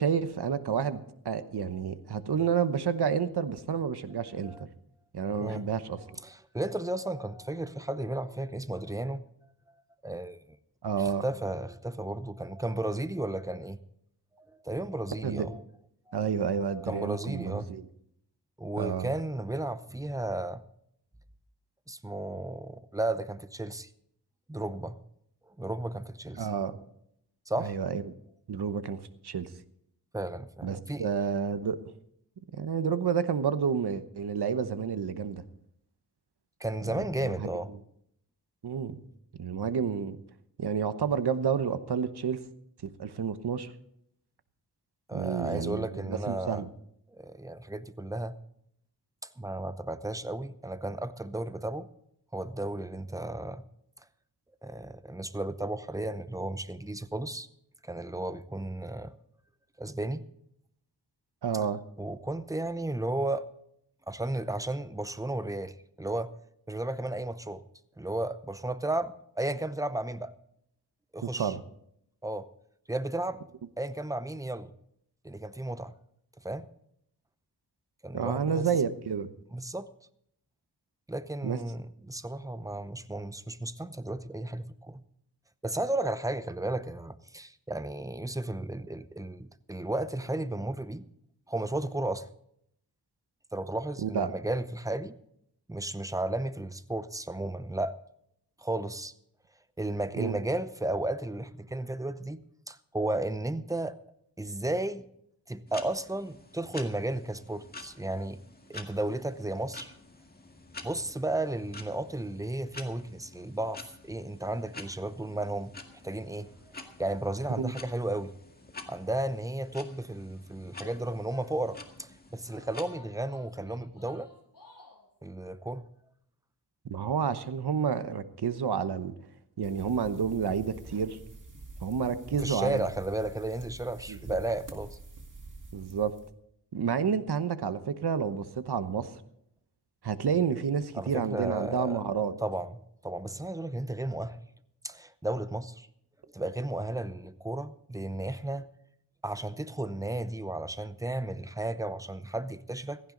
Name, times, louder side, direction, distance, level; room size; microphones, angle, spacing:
voice 1, 0.0-4.5 5.1-6.0 10.8-11.2 15.2-15.5 16.1-17.9 18.8-19.1 26.4-26.8 27.6-28.0 28.5-29.5 30.6-31.8 32.5-35.4 36.9-37.5 38.6-39.0 39.4-40.2 40.6-42.4 42.8-43.7 45.1-46.7 61.4-61.8 71.2-71.6 78.1-79.3 81.4-81.6 94.0-94.3 100.2-100.4 117.5-117.7 126.9-129.1 129.6-131.2 131.8-132.8 134.1-134.4 135.7-136.1 136.7-139.2 140.0-142.3, right 7 dB, 75° right, 1.0 m, -30 dB
voice 2, 6.2-9.2 10.0-10.4 11.0-13.8 14.4-15.6 16.1-16.2 16.7-17.7 18.6-20.6 21.9-23.9 24.5-25.0 25.5-26.5 27.5-27.8 30.1-31.1 36.6-37.7 45.1-46.6 47.1-48.3 49.4-51.9 52.3-53.6 54.6-57.5 57.8-59.2 59.8-60.2 62.0-63.5 64.1-66.3 66.7-67.6 68.0-70.3 71.1-71.6 72.2-72.5 72.9-73.4 73.8-74.7 75.2-75.9 76.4-76.7 78.0-78.7 79.5-79.9 81.1-85.0 85.6-91.1 91.5-92.3 93.5-95.1 95.7-98.0 98.6-99.1 99.8-104.0 104.4-105.1 105.5-108.4 108.7-109.9 110.8-115.7 116.0-116.5 116.8-118.3 118.9-124.3 125.2-125.8 132.4-135.0 140.9-142.0 142.4-144.4 144.8-145.9 146.3-148.7 149.2-153.0, right 1 dB, 10° right, 0.7 m, -34 dB
sound 1, 105.7-122.9, left 3 dB, 25° left, 1.9 m, -49 dB
Female speech woman speaking / Yell, 120.7-122.0 122.4-125.1, left 3 dB, 55° left, 7.8 m, -55 dB
sound 2, 129.6-136.3, right 2 dB, 50° right, 2.1 m, -47 dB
16.0 x 15.0 x 3.9 m
wide cardioid pair, 95°, 40 cm